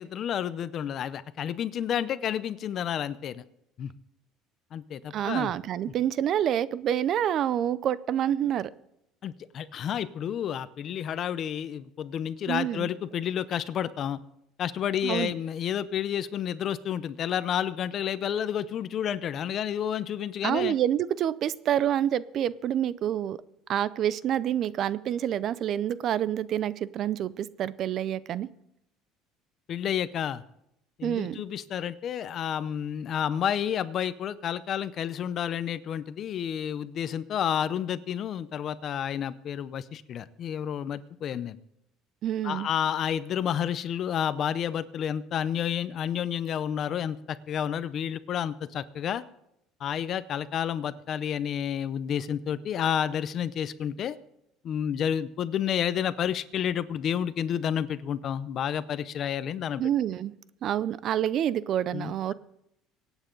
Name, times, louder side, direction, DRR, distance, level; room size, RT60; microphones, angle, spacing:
voice 1, 0.0-3.4 3.8-3.9 4.7-5.5 9.2-14.2 14.6-20.8 29.7-30.4 31.0-41.6 42.4-49.2 49.8-54.2 54.6-59.8 61.9-62.3, left 9 dB, 40° left, 15 dB, 0.6 m, -30 dB
voice 2, 5.1-8.7 12.5-12.9 15.0-15.3 20.4-23.4 23.7-28.5 31.0-31.4 42.2-42.7 59.8-60.3 60.6-62.3, right 10 dB, 45° right, 18 dB, 0.4 m, -27 dB
24.5 x 9.0 x 3.9 m, 0.80 s
cardioid pair, 155°, 0 cm